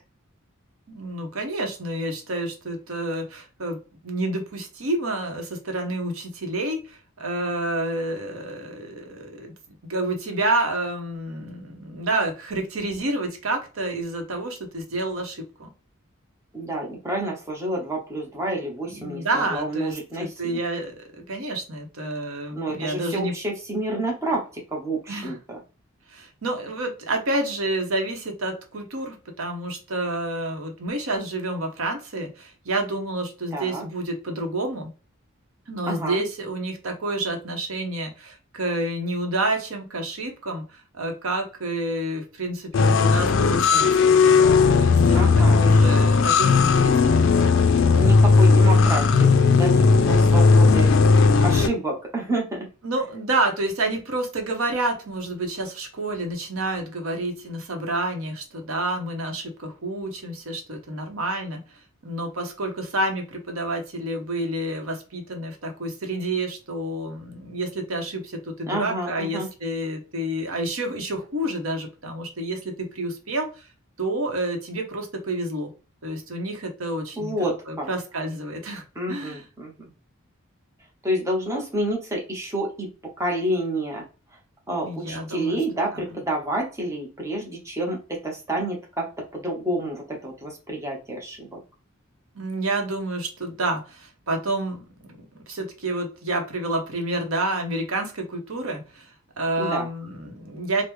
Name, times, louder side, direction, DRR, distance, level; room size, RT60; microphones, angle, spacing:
voice 1, 0.9-3.8 4.0-9.5 9.9-15.7 18.9-23.3 25.1-25.3 26.1-34.9 35.7-45.2 45.5-47.1 52.8-61.6 62.0-73.7 74.0-75.7 76.0-79.4 84.8-85.6 85.9-86.0 92.3-100.8, right 2 dB, 75° right, 3 dB, 0.8 m, -29 dB
voice 2, 16.5-20.6 22.6-25.6 33.5-33.8 35.9-36.2 45.1-45.6 47.9-50.9 51.4-52.7 68.7-69.5 77.2-77.9 79.0-79.7 81.0-82.9 83.2-84.0 84.7-91.6 99.6-99.9, right 1 dB, 15° right, -2 dB, 0.7 m, -29 dB
sound 1, 42.7-51.7, left 4 dB, 60° left, 0.3 m, -16 dB
3.4 x 2.0 x 3.1 m, 0.33 s
head